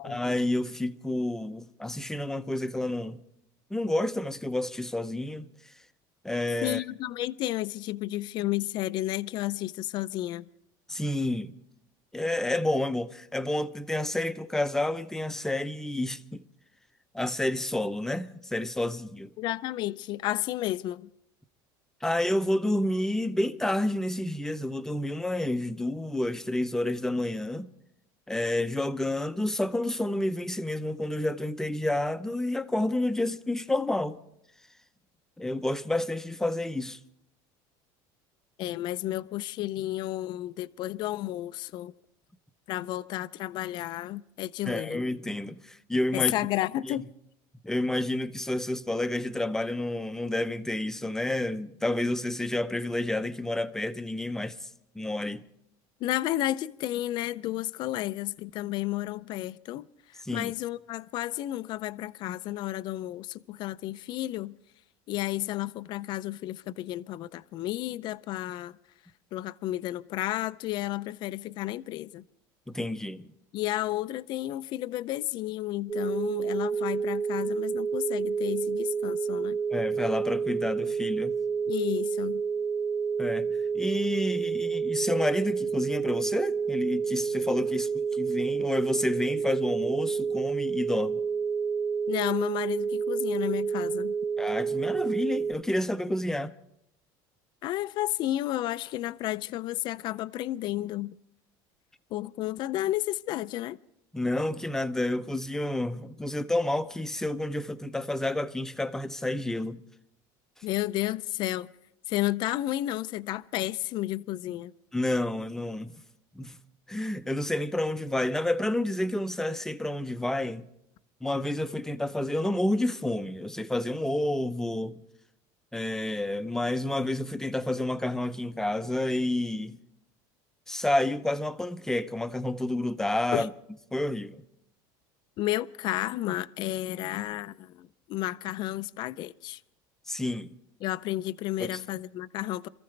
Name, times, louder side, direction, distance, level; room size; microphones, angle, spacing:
voice 1, 0.0-3.2 3.7-5.5 6.2-6.8 10.9-11.5 12.1-16.4 17.1-19.3 22.0-27.7 28.3-34.2 35.4-37.0 44.7-46.3 46.9-47.0 47.6-54.6 54.9-55.4 60.2-60.5 72.7-73.3 79.7-81.4 83.2-91.2 94.4-96.5 104.1-109.8 114.9-116.0 116.3-116.6 116.9-120.7 121.2-125.0 125.7-129.8 130.7-133.5 133.9-134.4 140.1-140.5 141.6-141.8, left 1 dB, 5° left, 0.7 m, -29 dB
voice 2, 6.6-10.4 19.4-21.1 38.6-41.9 42.7-45.0 46.1-47.1 56.0-59.9 60.1-64.6 65.1-68.8 69.3-72.2 73.5-79.6 81.7-82.4 92.1-94.2 97.6-101.1 102.1-103.8 110.6-111.7 112.1-114.7 133.3-133.5 135.4-139.6 140.8-142.7, left 15 dB, 45° left, 0.5 m, -32 dB
sound 1, 75.9-95.5, right 6 dB, 40° right, 1.1 m, -29 dB
27.0 x 14.5 x 3.3 m
cardioid pair, 140°, 10 cm